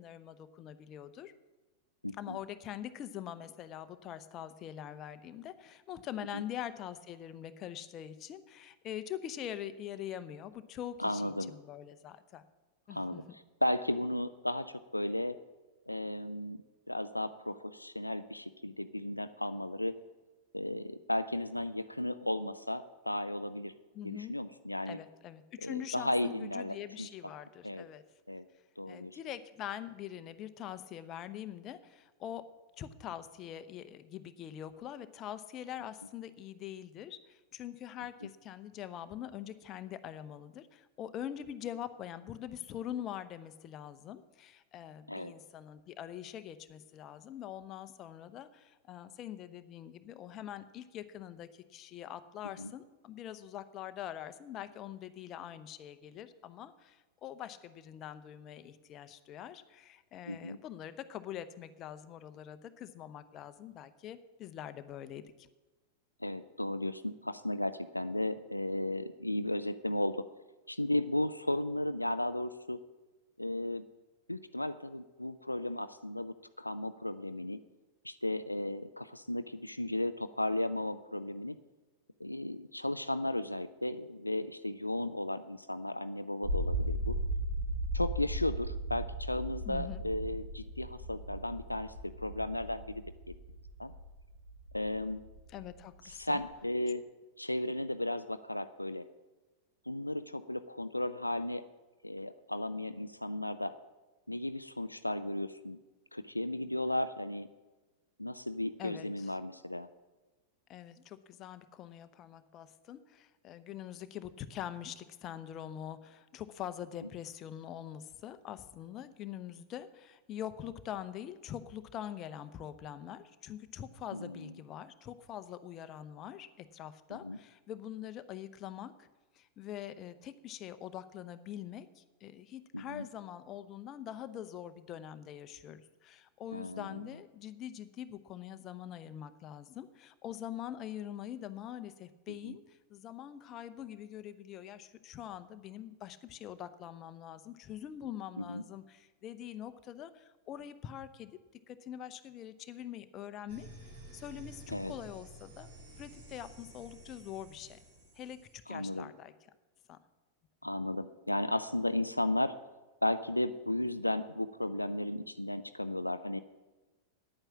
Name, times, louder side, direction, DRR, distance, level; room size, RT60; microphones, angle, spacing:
voice 1, 0.0-1.3 2.2-12.4 12.9-13.2 23.9-24.3 24.9-28.0 28.9-32.4 32.8-65.5 89.7-90.0 95.5-96.4 108.8-109.3 110.7-129.1 129.3-151.3 151.7-153.7 154.1-155.7 156.0-157.8 158.2-158.4 158.7-159.3 159.9-160.0, left 11 dB, 35° left, 11 dB, 0.8 m, -44 dB
voice 2, 2.0-2.4 6.3-6.4 11.0-11.5 12.9-15.4 15.9-16.6 16.9-19.9 20.5-23.7 24.0-25.0 25.6-27.1 27.6-27.8 28.3-28.4 28.8-29.2 45.1-45.3 52.6-52.7 60.3-60.6 66.2-70.3 70.7-72.8 73.4-73.8 74.3-77.6 78.0-81.6 82.2-87.2 87.9-93.0 93.8-93.9 94.7-95.2 96.0-97.0 97.4-99.1 99.9-101.6 102.0-103.7 104.3-105.8 106.1-107.5 108.2-109.9 124.1-124.5 127.1-127.4 132.7-133.1 136.5-137.1 142.3-142.6 148.4-148.6 154.7-154.9 158.7-159.1 160.6-162.5 163.0-166.4, left 1 dB, 90° left, 12 dB, 0.4 m, -35 dB
sound 1, 86.4-96.5, equal, 80° right, 2.8 m, -37 dB
sound 2, 153.5-158.5, right 1 dB, 60° right, 3.4 m, -52 dB
10.0 x 8.9 x 7.1 m, 1.2 s
figure-of-eight pair, 95°, 0 cm